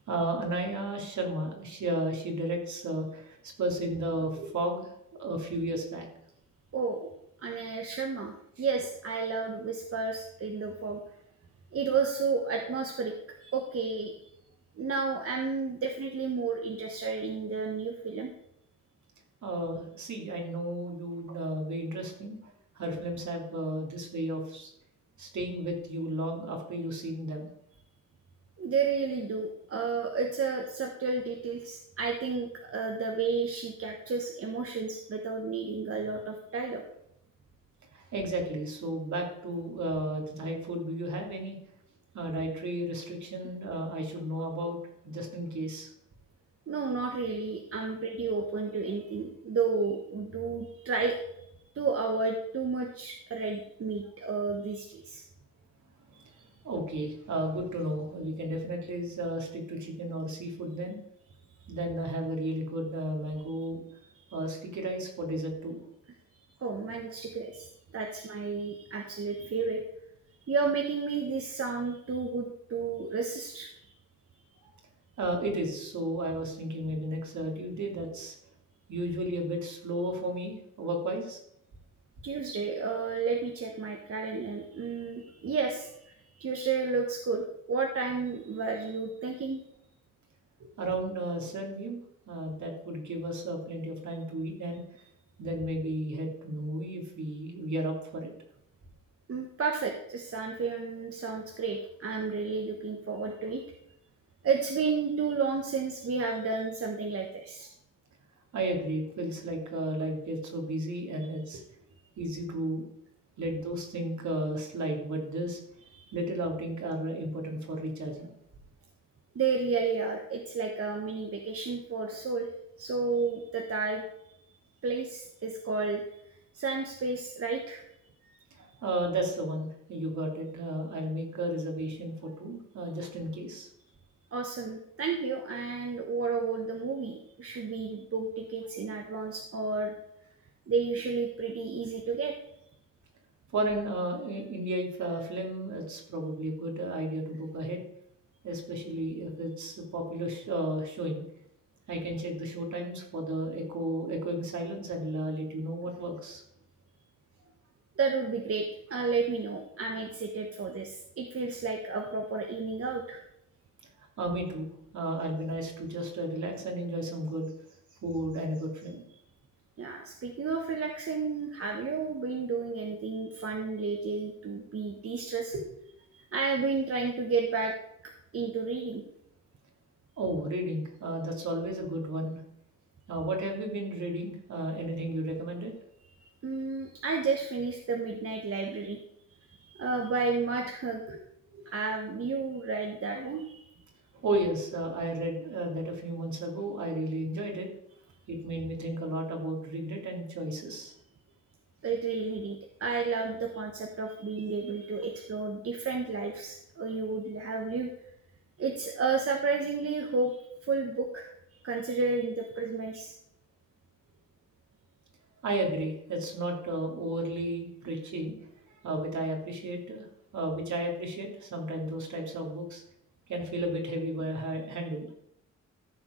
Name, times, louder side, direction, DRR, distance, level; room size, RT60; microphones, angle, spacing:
voice 1, 0.1-6.1 19.4-22.4 22.7-24.7 25.2-27.5 37.9-41.6 42.1-44.8 45.0-45.9 56.1-56.2 56.6-61.0 61.7-63.8 64.3-65.8 74.6-74.7 75.2-78.4 78.9-81.4 90.6-92.0 92.3-94.8 95.4-98.3 108.5-111.6 112.2-112.8 113.4-115.6 116.1-118.3 128.5-133.7 143.5-147.8 148.4-151.2 151.9-156.4 164.0-167.5 168.0-169.1 175.5-175.7 180.2-182.4 183.1-185.7 186.2-186.3 191.1-191.2 191.5-191.7 193.2-193.3 194.1-197.7 198.3-200.9 215.4-218.3 218.8-220.1 220.3-222.8 223.3-225.1, right 1 dB, 70° right, 1 dB, 2.9 m, -33 dB
voice 2, 6.7-7.1 7.4-11.0 11.7-13.1 13.4-14.1 14.8-18.3 28.6-36.8 46.7-51.2 51.7-55.2 66.6-69.8 70.5-73.9 82.2-89.6 99.3-103.7 104.4-107.7 115.9-116.0 119.3-122.5 122.8-124.0 124.8-126.2 126.5-127.8 134.3-140.0 140.7-142.3 158.0-163.2 169.8-175.5 176.1-177.7 178.0-179.0 186.4-189.0 189.5-191.2 191.6-193.7 201.8-207.9 208.6-211.3 211.6-213.1, right 4 dB, 50° right, 3 dB, 1.2 m, -32 dB
14.0 x 4.7 x 6.3 m, 0.76 s
wide cardioid pair, 115°, 30 cm